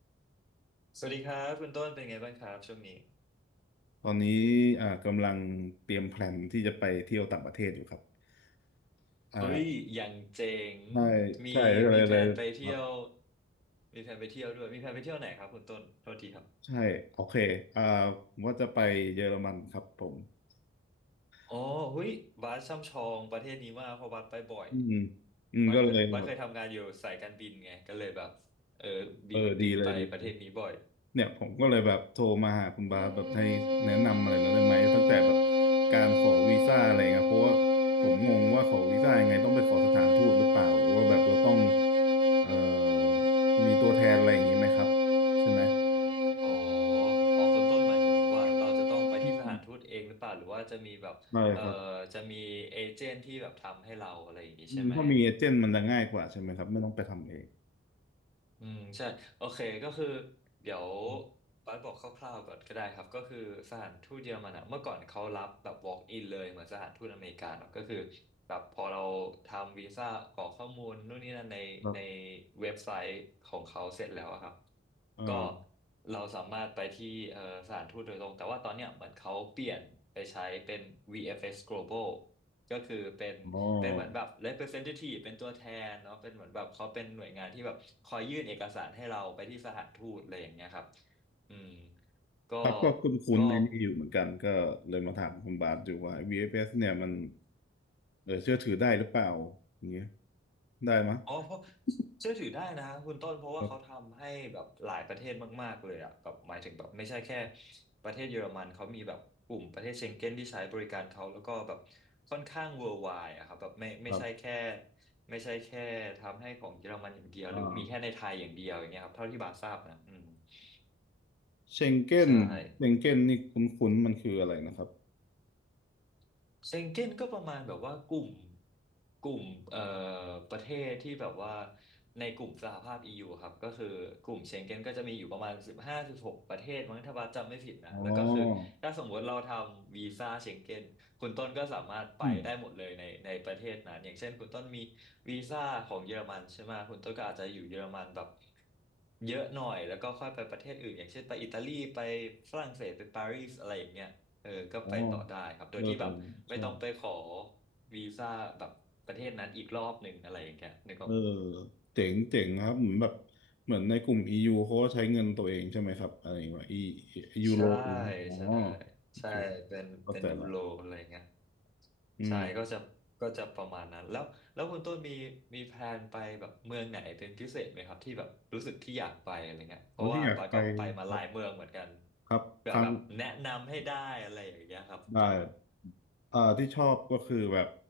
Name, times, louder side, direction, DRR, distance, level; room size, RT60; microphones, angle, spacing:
voice 1, 0.9-3.0 9.4-11.1 11.4-13.1 13.9-16.4 21.5-24.8 25.7-28.3 28.8-30.8 46.4-51.1 51.5-55.1 58.6-60.2 60.6-61.2 61.7-68.2 68.5-74.5 75.3-75.5 76.0-82.2 82.7-91.0 91.5-91.9 92.5-92.9 93.4-93.6 101.3-101.7 102.2-109.2 109.5-114.8 115.3-120.8 122.3-122.6 126.6-128.5 129.2-148.3 149.2-154.1 154.4-156.1 156.5-157.5 157.9-158.7 159.1-161.2 167.4-168.8 169.1-171.2 172.2-172.8 173.2-182.0 182.7-185.0, left 1 dB, ahead, 1 dB, 1.2 m, -41 dB
voice 2, 4.0-7.8 9.3-9.6 10.9-12.4 12.6-12.7 16.7-20.2 24.7-25.1 25.5-26.3 29.3-30.3 31.1-35.4 35.9-37.6 38.0-41.7 42.4-43.2 43.6-44.9 45.4-45.7 49.2-49.6 51.3-51.7 54.7-57.5 71.8-72.0 75.2-75.5 83.5-84.0 92.6-97.3 98.3-99.5 99.8-100.1 100.8-101.2 103.6-103.7 114.1-114.2 117.5-117.9 121.7-124.9 137.9-138.6 142.2-142.5 154.8-155.2 155.8-156.2 156.6-156.7 161.1-161.7 162.0-163.1 163.7-168.8 169.3-169.4 170.1-170.5 172.2-172.5 180.0-180.9 182.3-182.4 182.7-183.0 185.1-185.5 185.8-185.9 186.3-187.8, left 4 dB, 55° left, 11 dB, 0.5 m, -30 dB
Bowed string instrument, 32.9-49.5, left 2 dB, 25° right, 0.6 m, -26 dB
10.5 x 3.9 x 6.6 m, 0.42 s
head